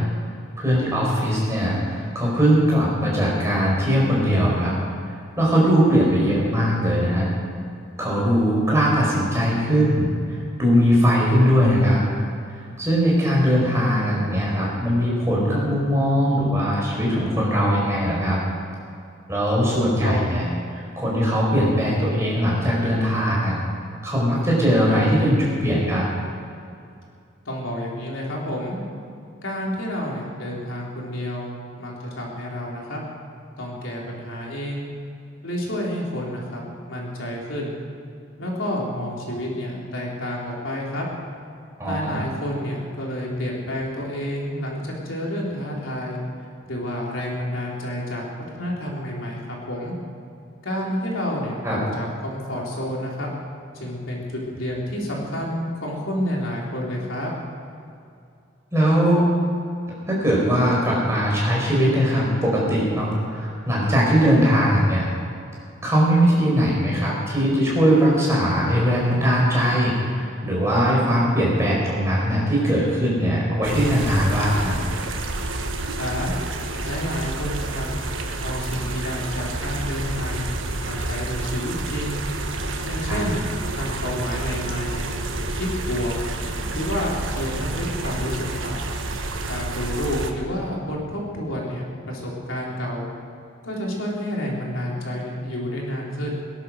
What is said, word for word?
เพื่อนที่ออฟฟิศเนี่ยเขาเพิ่งกลับมาจากการเที่ยวคนเดียวครับแล้วเขาดูเปลี่ยนไปเยอะมากเลยนะฮะเขาดูกล้าตัดสินใจขึ้นดูมีไฟขึ้นด้วยนะครับซึ่งในการเดินทางอย่างเงี้ยครับมันมีผลกับมุมมองหรือว่าชีวิตของคนเรายังไงล่ะครับแล้วส่วนใหญ่เนี่ยคนที่เขาเปลี่ยนแปลงตัวเองหลังจากเดินทางอะเขามักจะเจออะไรที่เป็นจุดเปลี่ยนครับต้องบอกอย่างนี้เลยครับผมการที่เราเนี่ยเดินทางคนเดียวมักจะทำให้เรานะครับต้องแก้ปัญหาเองหรือช่วยให้คนนะครับมั่นใจขึ้นแล้วก็มองชีวิตเนี่ยแตกต่างออกไปครับอ๋อหลายๆคนเนี่ยก็เลยเปลี่ยนแปลงตัวเองหลังจากเจอเรื่องท้าทายหรือว่าแรงบันดาลใจจากวัฒนธรรมใหม่ๆครับผมการที่เราเนี่ยออกจากครับคอมฟอร์ z โซนนะครับจึงเป็นจุดเปลี่ยนที่สำคัญของคนในหลายคนเลยครับ แล้วถ้าเกิดว่ากลับมาใช้ชีวิตนะครับปกติเนาะหลังจากที่เดินทางอย่างเงี้ยเขามีวิธีไหนไหมครับที่จะช่วยรักษาไอ้แรงบันดาลใจหรือว่าไอ้ความเปลี่ยนแปลงตรงนั้นน่ะที่เกิดขึ้นเนี่ยเอาไว้ได้นานๆบ้างครับครับและหลายคนนะครับเอาสิ่งใดจากการเดินทางมาใช้ในชีวิตจริงอย่างเช่นตั้งเป้าหมายใหม่ๆคิดบวกหรือว่าเปิดให้ความรู้สึกครับการดูรูปหรือว่าบททบทวนเนี่ยประสบการณ์เก่าก็จะช่วยให้แรงบันดาลใจอยู่ได้นานขึ้น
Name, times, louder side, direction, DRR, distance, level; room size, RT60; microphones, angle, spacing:
voice 1, 0.6-4.8 5.4-7.3 8.0-12.0 12.8-18.4 19.3-20.5 20.7-23.6 24.0-26.1 41.8-42.2 51.6-51.8 58.7-59.2 59.9-65.0 65.8-74.8 83.1-83.2, equal, 15° right, -5 dB, 4.7 m, -20 dB
voice 2, 27.5-28.8 29.4-33.0 33.6-34.9 35.4-36.6 36.9-37.8 38.4-41.0 41.8-46.2 46.6-48.2 48.6-49.4 49.7-49.9 50.6-53.3 53.7-57.3 76.0-76.3 76.8-77.9 78.4-82.2 82.9-85.1 85.5-86.1 86.7-88.7 89.5-93.1 93.6-96.3, equal, 85° left, -3 dB, 3.9 m, -29 dB
sound 1, 73.6-90.3, right 2 dB, 85° right, 1.5 m, -29 dB
20.5 x 11.0 x 6.4 m, 2.5 s
head